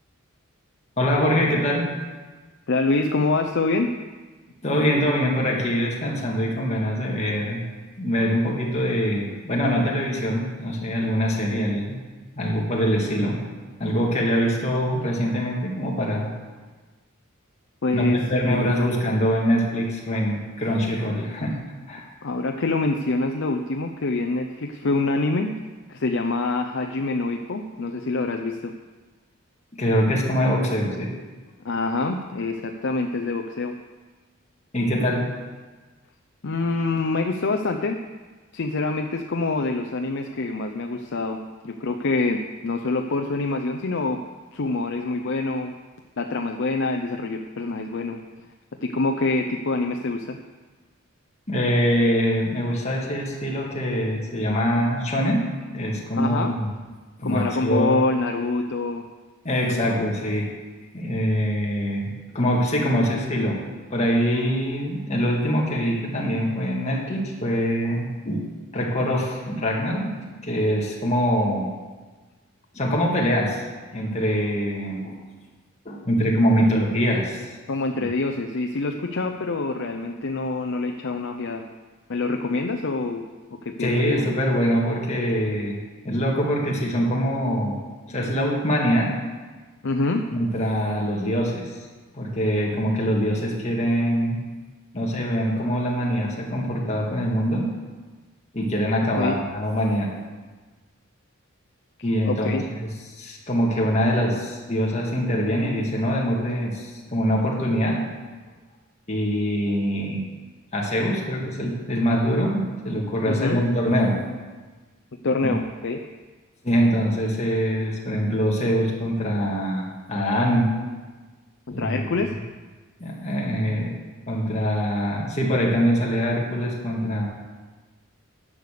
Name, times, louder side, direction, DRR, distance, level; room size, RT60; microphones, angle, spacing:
voice 1, 1.0-1.9 4.6-7.6 8.0-12.0 12.4-13.4 13.8-16.3 17.9-21.6 21.9-22.1 29.7-31.1 34.7-35.2 51.5-55.4 55.7-56.7 57.2-58.0 59.4-60.5 60.9-63.6 63.9-70.1 70.4-71.7 72.7-73.6 73.9-75.2 75.9-77.5 83.8-85.8 86.0-87.8 88.1-89.2 90.3-91.7 92.1-94.4 94.9-97.7 98.5-100.1 102.0-108.0 109.1-110.2 110.7-114.2 115.4-115.5 116.6-120.7 121.7-122.0 123.0-123.9 124.3-127.3, equal, 35° left, -2 dB, 1.8 m, -23 dB
voice 2, 2.7-3.9 17.8-18.9 22.2-25.5 25.9-28.7 31.6-33.8 36.4-38.0 38.5-41.4 41.6-44.2 44.5-45.7 46.2-48.5 48.8-50.4 56.1-56.5 57.2-59.1 59.7-60.1 76.6-76.7 77.7-81.7 82.1-83.2 83.6-84.2 89.8-90.2 99.2-99.4 102.2-102.6 113.3-113.6 115.2-116.0 121.8-122.3, left 3 dB, 60° left, 4 dB, 0.6 m, -26 dB
11.0 x 6.6 x 6.6 m, 1.3 s
head